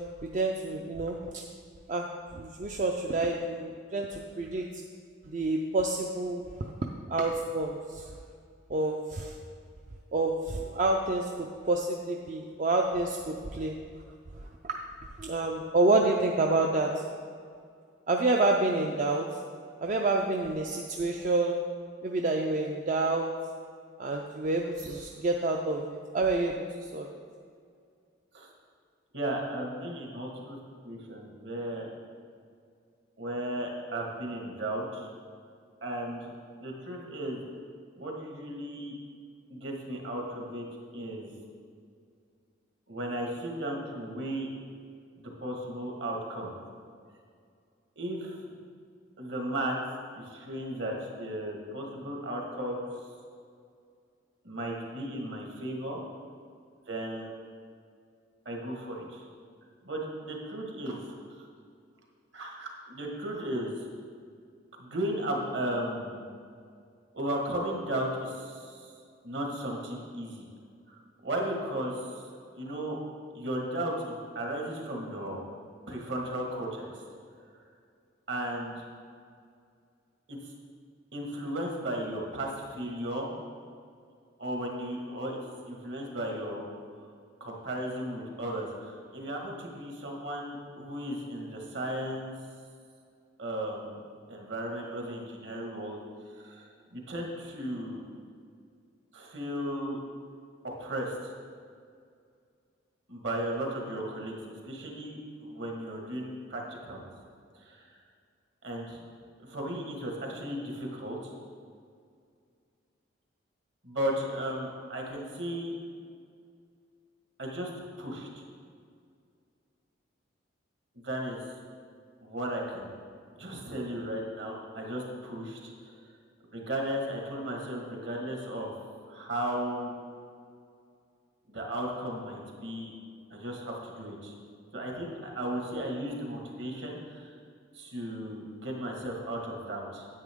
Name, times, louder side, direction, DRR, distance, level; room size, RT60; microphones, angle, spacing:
voice 1, 0.2-1.4 1.9-2.1 2.3-4.7 5.3-6.4 7.1-8.1 8.7-9.4 10.1-13.8 14.6-14.7 15.2-16.9 18.1-19.3 19.8-21.6 22.0-23.3 24.0-26.6 26.9-27.1, right 2 dB, 40° right, 2 dB, 0.4 m, -28 dB
voice 2, 29.1-30.6 30.8-31.9 33.2-35.1 35.8-36.3 36.6-37.4 38.0-38.9 39.5-40.7 40.9-41.3 42.9-44.5 45.1-46.6 48.0-48.5 49.2-49.7 50.1-52.9 54.4-56.0 56.9-57.3 58.4-59.2 59.8-61.0 61.4-61.5 62.3-63.7 64.8-66.2 67.1-68.9 69.2-70.4 70.9-72.2 72.5-73.0 73.3-75.4 75.9-77.0 78.3-78.8 80.3-80.4 81.1-83.3 84.4-85.4 85.7-86.7 87.4-92.3 93.4-94.0 94.3-96.0 96.4-98.0 99.1-100.0 100.8-101.1 103.1-104.4 104.6-107.1 107.6-107.9 108.6-109.0 109.4-111.3 113.8-115.7 117.4-117.7 118.0-118.4 121.0-121.4 122.2-122.9 123.4-126.0 126.5-128.7 129.1-129.9 131.5-132.9 133.3-134.3 134.7-137.3 137.7-140.1, right 1 dB, 60° right, 0 dB, 1.6 m, -35 dB
9.7 x 8.3 x 3.6 m, 2.2 s
head